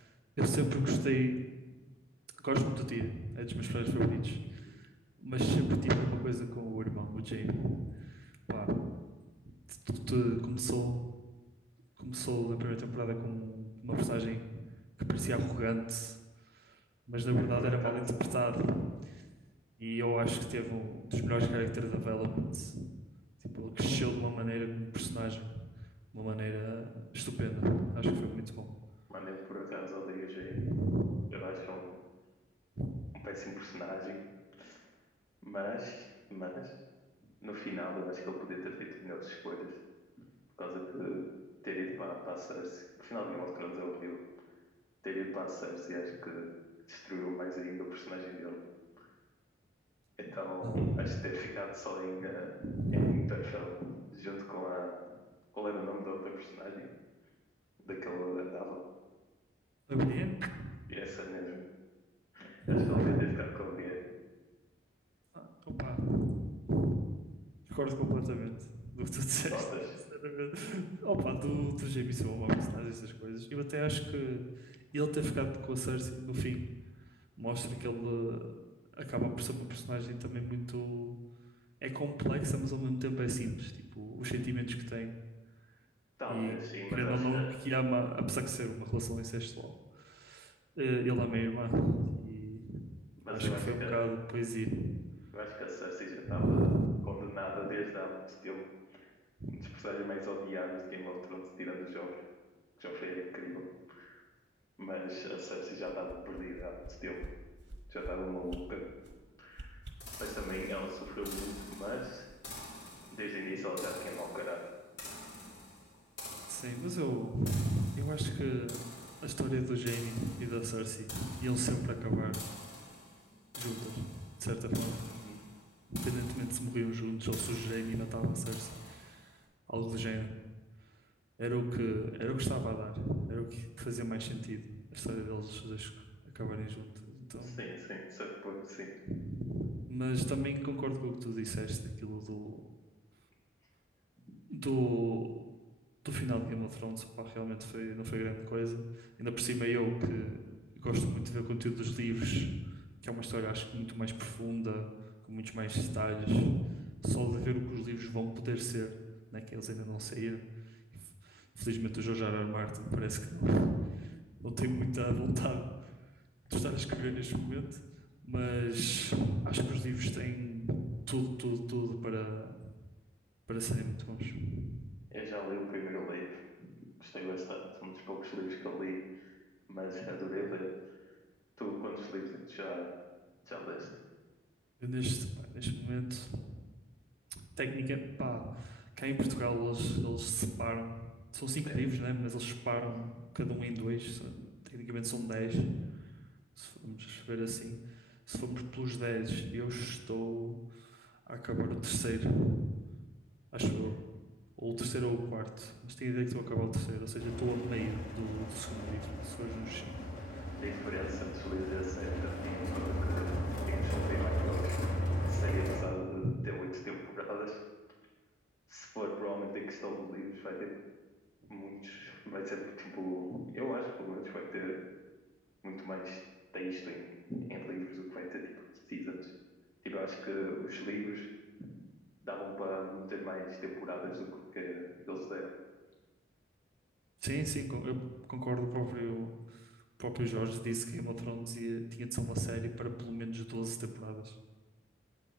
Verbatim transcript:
Eu sempre gostei, gosto muito do Tyr, é dos meus personagens favoritos, mas sempre tive uma coisa com o irmão, o Jaime. Pá, começou, começou na primeira temporada com uma personagem que parecia arrogante, mas na verdade era mal interpretado. E eu acho que teve um dos melhores character development. Tipo, ele cresceu de uma maneira como personagem, de uma maneira estupenda. Acho que foi muito bom. Mano, eu por acaso odeio o Jaime. Eu acho que é um, um péssimo personagem. Mas, mas, no final eu acho que ele podia ter feito melhores escolhas. Por causa de ter ido para, para a Cersei. No final de Game of Thrones ele viu. Ter ido para a Cersei acho que destruiu mais ainda o personagem dele. Então, acho que ter ficado só em, uh, em Winterfell, junto com a... Qual era o nome da outra personagem? Daquela que andava? A Brienne? Essa mesmo. Acho que ele devia ter ficado com a Brienne. Ah, opa. Recordo completamente do que tu disseste. Opa, do, do Jaime são uma personagem, essas coisas. Eu até acho que ele ter ficado com a Cersei no fim mostra que ele... acaba por ser uma personagem também muito... é complexa, mas ao mesmo tempo é simples, tipo, os sentimentos que tem. Talvez, sim, mas ou não, que ama, apesar de ser uma relação incestual. Ele ama a irmã e mas acho que foi um que bocado de poesia. Eu acho que a Cersei já estava condenada desde há muito tempo. Um dos personagens mais odiados de Game of Thrones, tirando o Joffrey. O Joffrey é incrível. Mas a Cersei já estava perdida há muito tempo. Já estava maluca, mas também ela sofreu muito, mas desde o início ela já tinha mau caráter. Sim, mas eu, eu acho que a história do Jaime e da Cersei iam sempre acabar juntas, de certa forma. Independentemente se morriam juntos ou se o Jaime matava a Cersei. Algo do género. Era o que, era o que estava a dar, era o que fazia mais sentido, a história deles dois acabarem juntos. Então, sim, sim, certo ponto, sim. Mas também concordo com o que tu disseste, aquilo do do, do final de Game of Thrones, pá, realmente foi, não foi grande coisa. Ainda por cima eu que gosto muito de ver o conteúdo dos livros, que é uma história acho muito mais profunda, com muitos mais detalhes, só de ver o que os livros vão poder ser, né, que eles ainda não saíram. Felizmente o George R R. Martin parece que não, não tem muita vontade de estar a escrever neste momento, mas acho que os livros têm tudo, tudo, tudo para, para serem muito bons. Eu já li o primeiro livro, gostei bastante, um dos poucos livros que eu li, mas adorei ler. Tu, quantos livros já, já leste? Eu neste, pá, neste momento, técnica, pá, cá em Portugal eles, eles separam, são cinco é. livros, né? Mas eles separam cada um em dois, tecnicamente são dez. Se formos ver assim, se formos pelos dez, eu estou a acabar o terceiro, acho eu, ou o terceiro ou o quarto, mas tenho a ideia que estou a acabar o terceiro, ou seja, estou a meio do, do segundo livro, se fores nos cinco. A diferença entre os livros é que tínhamos um livro mais longe, sei apesar de ter oito temporadas, se for provavelmente em questão de livros vai ter muitos, vai ser tipo, eu acho que pelo menos vai ter muito mais texto em, em livros do que vai ter tipo seasons. Tipo, eu acho que os livros davam para ter mais temporadas do que eles deram. Sim, sim, eu concordo. O próprio, o próprio Jorge disse que Game of Thrones ia, tinha de ser uma série para pelo menos doze temporadas.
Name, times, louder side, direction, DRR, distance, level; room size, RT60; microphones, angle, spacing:
voice 1, 0.4-1.4 2.4-4.7 5.2-7.8 8.1-8.8 9.7-11.0 12.0-14.5 15.1-16.2 16.6-16.7 17.1-18.0 18.3-18.9 19.8-22.9 23.5-25.6 26.1-28.7 30.5-31.0 32.8-33.0 50.6-51.1 52.6-53.1 59.9-60.7 62.6-63.2 65.3-65.5 65.8-66.4 66.7-67.0 67.7-69.6 70.2-76.6 77.4-78.5 79.0-81.1 81.8-85.1 86.3-86.6 86.9-89.7 90.0-92.8 93.3-94.9 96.3-96.9 99.4-99.5 116.5-118.8 119.2-122.3 123.6-124.1 124.4-125.0 125.9-129.2 129.7-130.3 131.4-134.6 134.9-135.9 136.3-137.6 139.1-142.6 144.5-145.3 146.0-152.5 153.0-154.9 155.3-156.5 157.0-158.9 159.3-160.4 161.2-163.7 164.0-164.1 164.4-165.6 166.5-167.7 168.3-172.5 173.5-174.8 184.8-186.4 187.3-190.9 191.3-193.1 193.3-194.3 194.7-195.7 196.6-197.8 198.3-202.6 203.5-204.0 204.6-210.0 210.2-210.6 213.3-213.9 216.2-216.3 237.2-238.0 238.3-239.3 240.0-244.4, right 1 dB, 60° right, 5 dB, 0.8 m, -35 dB
voice 2, 17.4-18.0 29.1-30.6 31.3-32.0 33.2-34.2 34.6-34.9 35.4-36.7 37.4-39.8 40.2-40.3 40.6-41.2 41.6-44.2 45.0-46.5 46.9-48.6 49.0-49.1 50.2-52.6 52.9-55.0 55.5-56.9 57.8-58.8 60.9-61.7 62.3-64.0 69.5-69.9 86.2-87.5 93.3-94.0 95.3-96.6 97.1-99.1 99.7-102.2 102.8-103.6 103.9-104.2 104.8-107.2 107.9-108.8 109.4-109.8 110.2-112.3 113.1-114.6 125.2-125.4 137.4-138.9 167.0-167.1 175.1-176.7 177.0-179.3 179.7-181.1 181.6-182.9 183.4-183.9 186.6-186.7 191.7-191.8 210.6-214.8 215.2-217.6 218.7-220.7 221.5-224.8 225.6-226.2 226.5-229.3 229.8-231.3 231.6-231.7 232.2-235.5, equal, 15° left, -2 dB, 1.4 m, -41 dB
sound 1, 105.8-106.9 107.2-107.3 107.6-108.1 108.5-108.6 109.0-109.2 109.5-110.6 111.0-112.6 113.0-113.1, right 1 dB, 75° right, 1.2 m, -46 dB
sound 2, 110.0-129.4, left 1 dB, 75° left, 2.7 m, -48 dB
sound 3, 207.2-215.8, equal, 45° left, 1.3 m, -36 dB
8.6 x 5.3 x 7.2 m, 1.2 s
head